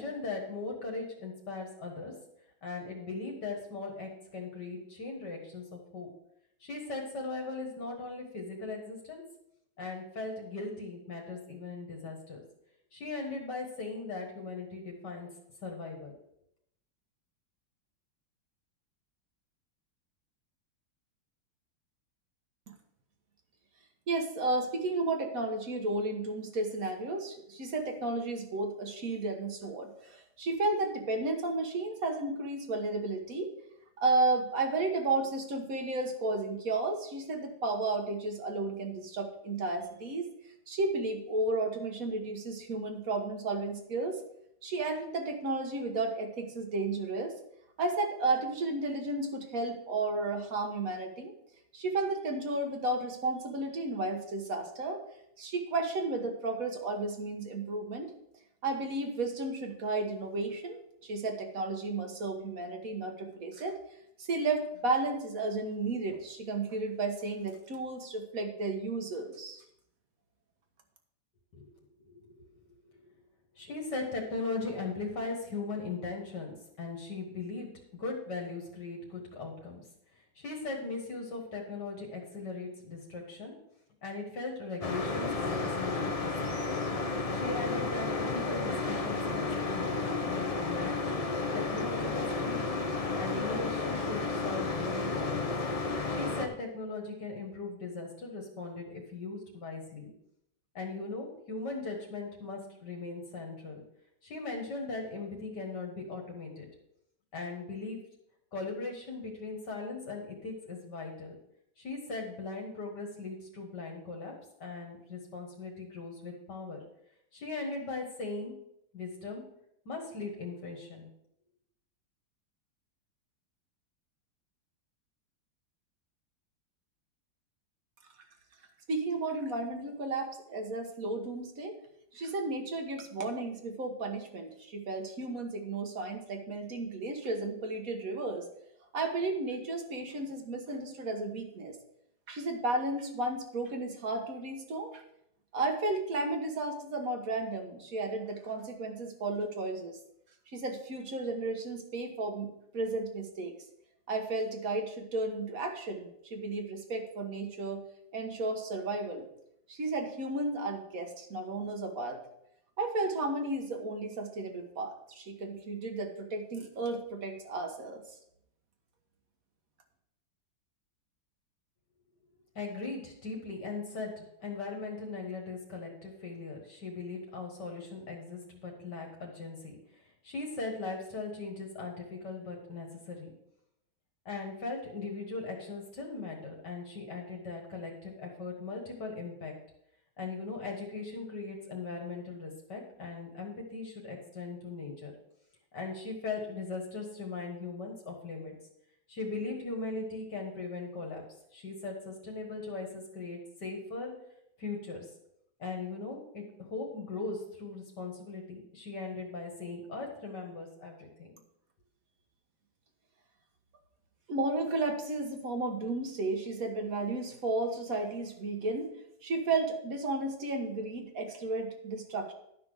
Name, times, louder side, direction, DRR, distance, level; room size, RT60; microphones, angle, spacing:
voice 1, 0.0-2.1 2.6-6.1 6.6-9.2 9.8-12.4 12.9-15.3 15.6-16.1 71.5-72.4 73.0-73.1 73.6-79.8 80.4-83.5 84.0-86.8 87.3-91.1 91.5-92.6 93.2-95.5 96.1-100.1 100.7-103.8 104.2-106.7 107.3-108.0 108.5-111.4 111.8-114.3 114.6-116.8 117.3-118.5 118.9-119.4 119.9-121.1 172.6-183.3 184.3-189.6 190.2-195.1 195.7-198.6 199.1-201.2 201.5-204.1 204.6-205.1 205.6-211.4, left 3 dB, 60° left, 0 dB, 2.1 m, -39 dB
voice 2, 24.1-33.5 34.0-40.3 40.7-44.2 44.6-47.3 47.8-51.3 51.7-55.0 55.4-58.1 58.6-63.8 64.2-69.6 128.9-131.8 132.1-138.5 138.9-141.8 142.3-145.0 145.5-150.0 150.5-153.5 154.1-157.8 158.1-159.3 159.7-162.2 162.8-168.0 214.3-218.9 219.2-222.3, right 2 dB, 50° right, 4 dB, 1.6 m, -33 dB
sound 1, 84.8-96.5, left 3 dB, 75° left, 0.3 m, -32 dB
11.5 x 6.0 x 4.9 m, 0.76 s
omnidirectional pair, 2.1 m